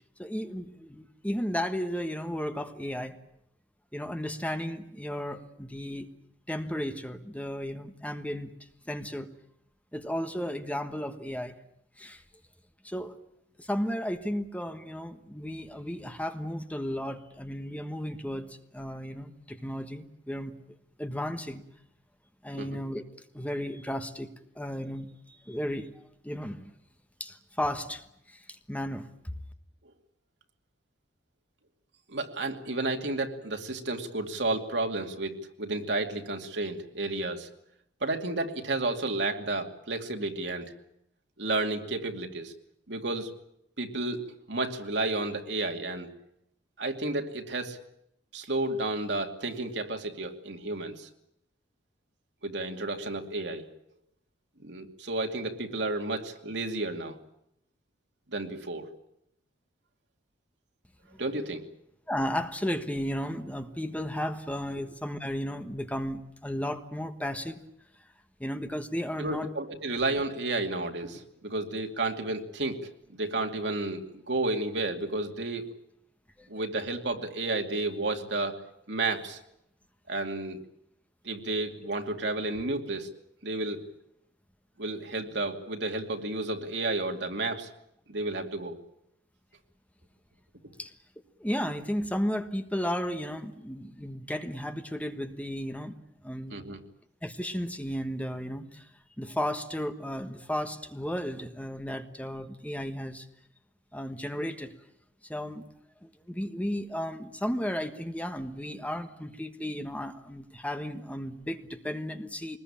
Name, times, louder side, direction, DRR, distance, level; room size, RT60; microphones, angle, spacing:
voice 1, 0.2-3.2 3.9-6.1 6.5-8.5 8.9-9.3 9.9-11.5 12.0-12.2 12.8-13.2 13.6-20.5 21.0-21.6 22.4-23.0 23.3-25.9 26.2-26.7 27.2-29.1 61.1-61.2 62.1-67.6 68.4-69.5 76.4-76.6 90.8-90.9 91.4-95.9 96.2-96.6 97.2-98.9 99.2-103.3 103.9-104.7 105.2-105.6 106.0-112.6, equal, 10° left, 7 dB, 1.3 m, -34 dB
voice 2, 32.1-37.5 38.0-40.7 41.4-42.5 42.9-43.3 43.8-44.2 44.5-46.1 46.8-47.8 48.3-51.1 52.4-53.7 54.6-57.2 58.3-58.9 61.2-61.6 69.2-72.8 73.1-75.6 76.5-78.6 78.9-79.4 80.1-80.6 81.2-83.1 83.4-83.8 84.8-87.7 88.1-88.8 96.5-96.8, right 2 dB, 75° right, 4 dB, 2.6 m, -31 dB
23.5 x 20.5 x 8.8 m, 0.77 s
head